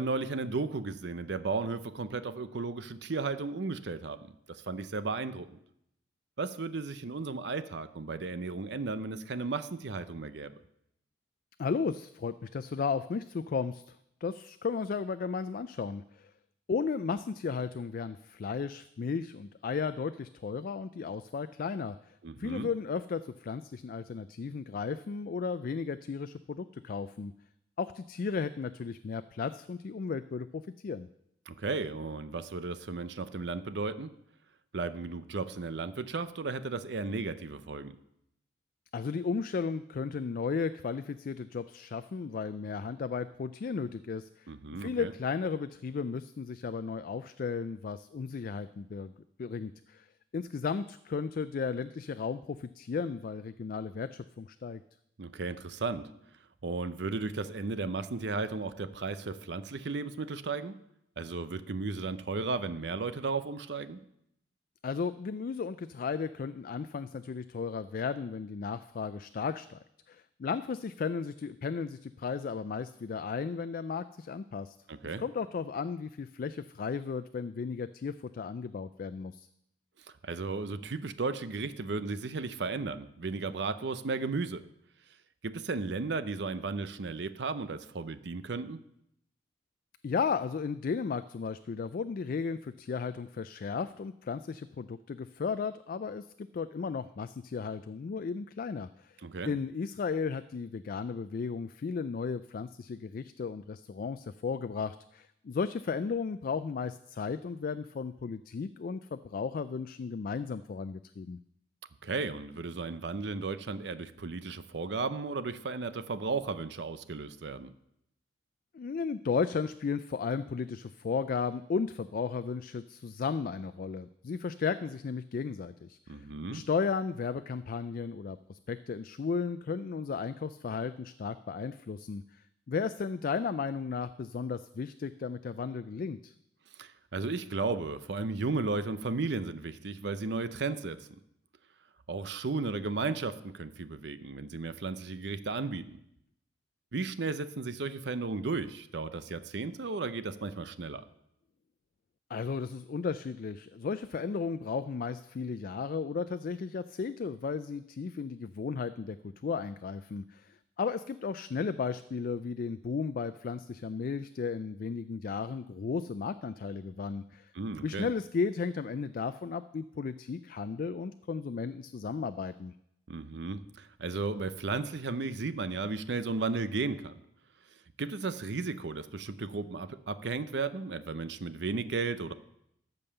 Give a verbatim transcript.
Neulich eine Doku gesehen, in der Bauernhöfe komplett auf ökologische Tierhaltung umgestellt haben. Das fand ich sehr beeindruckend. Was würde sich in unserem Alltag und bei der Ernährung ändern, wenn es keine Massentierhaltung mehr gäbe? Hallo, es freut mich, dass du da auf mich zukommst. Das können wir uns ja aber gemeinsam anschauen. Ohne Massentierhaltung wären Fleisch, Milch und Eier deutlich teurer und die Auswahl kleiner. Viele Mhm. würden öfter zu pflanzlichen Alternativen greifen oder weniger tierische Produkte kaufen. Auch die Tiere hätten natürlich mehr Platz und die Umwelt würde profitieren. Okay, und was würde das für Menschen auf dem Land bedeuten? Bleiben genug Jobs in der Landwirtschaft oder hätte das eher negative Folgen? Also die Umstellung könnte neue qualifizierte Jobs schaffen, weil mehr Handarbeit pro Tier nötig ist. Mhm, Viele okay. kleinere Betriebe müssten sich aber neu aufstellen, was Unsicherheiten bir- bringt. Insgesamt könnte der ländliche Raum profitieren, weil regionale Wertschöpfung steigt. Okay, interessant. Und würde durch das Ende der Massentierhaltung auch der Preis für pflanzliche Lebensmittel steigen? Also wird Gemüse dann teurer, wenn mehr Leute darauf umsteigen? Also Gemüse und Getreide könnten anfangs natürlich teurer werden, wenn die Nachfrage stark steigt. Langfristig pendeln sich die, pendeln sich die Preise aber meist wieder ein, wenn der Markt sich anpasst. Es Okay. kommt auch darauf an, wie viel Fläche frei wird, wenn weniger Tierfutter angebaut werden muss. Also so typisch deutsche Gerichte würden sich sicherlich verändern. Weniger Bratwurst, mehr Gemüse. Gibt es denn Länder, die so einen Wandel schon erlebt haben und als Vorbild dienen könnten? Ja, also in Dänemark zum Beispiel, da wurden die Regeln für Tierhaltung verschärft und pflanzliche Produkte gefördert, aber es gibt dort immer noch Massentierhaltung, nur eben kleiner. Okay. In Israel hat die vegane Bewegung viele neue pflanzliche Gerichte und Restaurants hervorgebracht. Solche Veränderungen brauchen meist Zeit und werden von Politik und Verbraucherwünschen gemeinsam vorangetrieben. Okay, und würde so ein Wandel in Deutschland eher durch politische Vorgaben oder durch veränderte Verbraucherwünsche ausgelöst werden? In Deutschland spielen vor allem politische Vorgaben und Verbraucherwünsche zusammen eine Rolle. Sie verstärken sich nämlich gegenseitig. Mhm. Steuern, Werbekampagnen oder Prospekte in Schulen könnten unser Einkaufsverhalten stark beeinflussen. Wer ist denn deiner Meinung nach besonders wichtig, damit der Wandel gelingt? Also ich glaube, vor allem junge Leute und Familien sind wichtig, weil sie neue Trends setzen. Auch Schulen oder Gemeinschaften können viel bewegen, wenn sie mehr pflanzliche Gerichte anbieten. Wie schnell setzen sich solche Veränderungen durch? Dauert das Jahrzehnte oder geht das manchmal schneller? Also das ist unterschiedlich. Solche Veränderungen brauchen meist viele Jahre oder tatsächlich Jahrzehnte, weil sie tief in die Gewohnheiten der Kultur eingreifen. Aber es gibt auch schnelle Beispiele wie den Boom bei pflanzlicher Milch, der in wenigen Jahren große Marktanteile gewann. Hm, Wie okay. schnell es geht, hängt am Ende davon ab, wie Politik, Handel und Konsumenten zusammenarbeiten. Mhm. Also bei pflanzlicher Milch sieht man ja, wie schnell so ein Wandel gehen kann. Gibt es das Risiko, dass bestimmte Gruppen ab abgehängt werden, etwa Menschen mit wenig Geld oder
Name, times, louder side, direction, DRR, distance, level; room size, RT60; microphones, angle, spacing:
voice 1, 0.0-5.6 6.4-10.5 22.2-22.7 31.5-34.1 34.7-38.0 44.5-45.1 55.2-56.1 56.6-60.7 61.2-64.0 74.9-75.2 80.2-84.6 85.4-88.8 99.2-99.6 112.0-117.7 126.1-126.6 136.8-141.0 142.1-146.0 146.9-151.0 167.5-168.1 173.1-177.1 178.0-182.3, right 3 dB, 65° right, 12 dB, 0.6 m, -34 dB
voice 2, 11.6-14.0 14.2-16.3 16.7-22.0 22.4-27.3 27.8-31.1 38.9-44.5 44.8-49.1 49.4-50.0 50.3-54.8 64.8-69.8 70.1-74.8 75.2-79.5 90.0-98.9 99.4-111.4 118.7-126.2 126.5-132.2 132.7-136.3 152.3-159.2 159.4-167.5 167.8-172.7, left 5 dB, 50° left, 12 dB, 0.3 m, -34 dB
14.0 x 5.4 x 6.8 m, 0.77 s
head